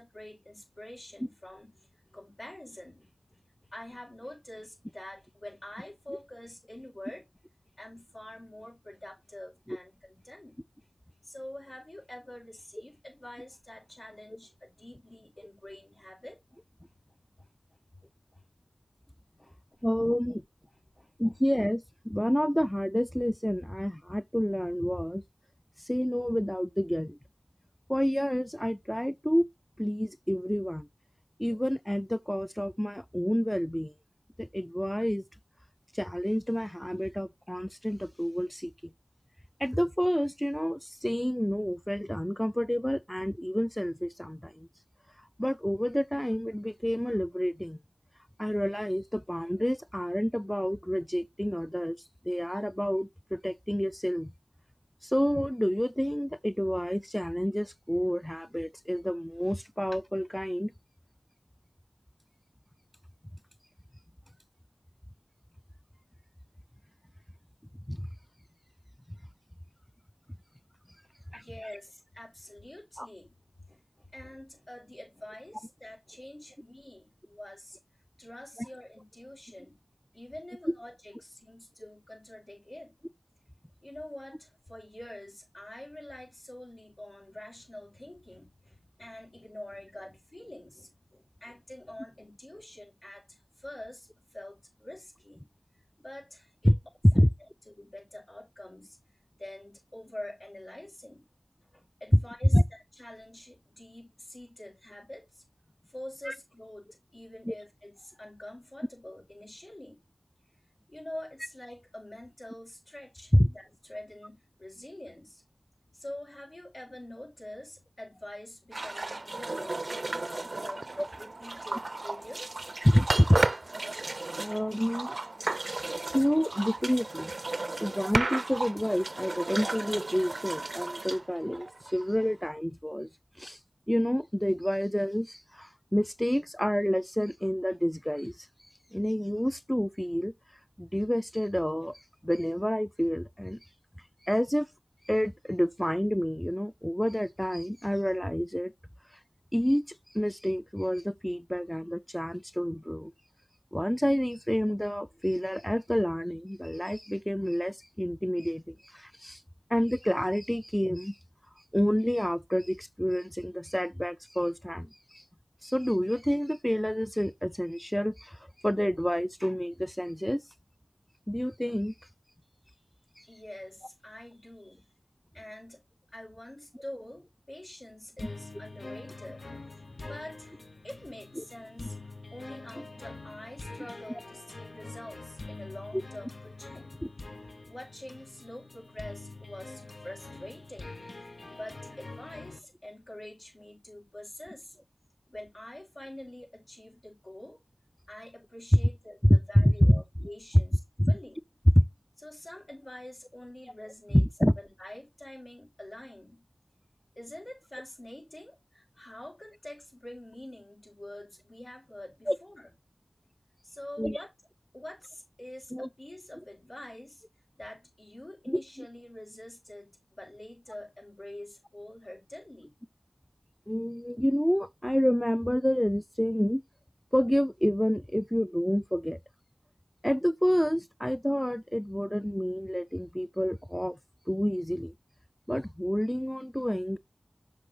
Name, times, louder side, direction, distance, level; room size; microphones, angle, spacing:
voice 1, 0.0-7.2 7.6-10.9 11.2-18.4 19.4-19.9 20.9-21.1 71.3-77.8 78.2-79.8 80.1-83.0 83.8-95.4 96.0-96.5 97.1-97.3 97.7-99.0 99.3-101.3 101.7-105.4 105.9-110.0 110.9-115.4 115.9-122.7 172.6-172.7 173.3-174.9 175.3-175.8 176.1-179.4 179.8-182.0 182.3-186.9 187.7-194.8 195.3-197.6 198.1-200.8 201.1-201.4 202.2-204.2 204.6-206.4 207.2-212.7 213.6-214.3 214.7-217.2 217.5-222.7, left 1 dB, 65° left, 6.2 m, -46 dB
voice 2, 19.8-20.4 21.2-25.2 25.8-27.2 27.9-29.4 29.8-30.9 31.4-33.9 34.4-35.2 35.9-38.9 39.6-44.7 45.2-47.8 48.4-52.0 52.3-54.3 55.0-60.7 67.9-68.1 71.3-71.4 73.0-73.1 96.6-96.8 97.0-97.3 102.5-102.6 106.2-106.3 107.5-107.6 113.3-113.5 121.0-121.1 122.8-123.4 124.4-125.1 126.1-127.4 127.8-133.1 133.4-133.6 133.9-140.3 140.8-143.7 144.0-144.7 145.0-148.7 149.1-149.2 149.5-153.1 153.7-159.4 159.7-161.2 161.6-165.3 165.6-170.5 171.3-172.1 173.2-173.3 181.4-181.5 187.0-187.1 199.2-200.0 201.0-201.1 201.8-201.9 204.1-204.5 212.3-212.4 214.0-214.2 215.7-215.9 218.5-218.6 223.7-226.6 227.1-229.2 230.0-234.0 234.3-234.9 235.5-237.0, equal, 10° left, 0.4 m, -28 dB
sound 1, 118.7-132.2, right 2 dB, 65° right, 0.4 m, -34 dB
sound 2, 178.2-192.6, left 3 dB, 85° left, 0.9 m, -45 dB
7.9 x 6.1 x 3.9 m
wide cardioid pair, 55°, 0 cm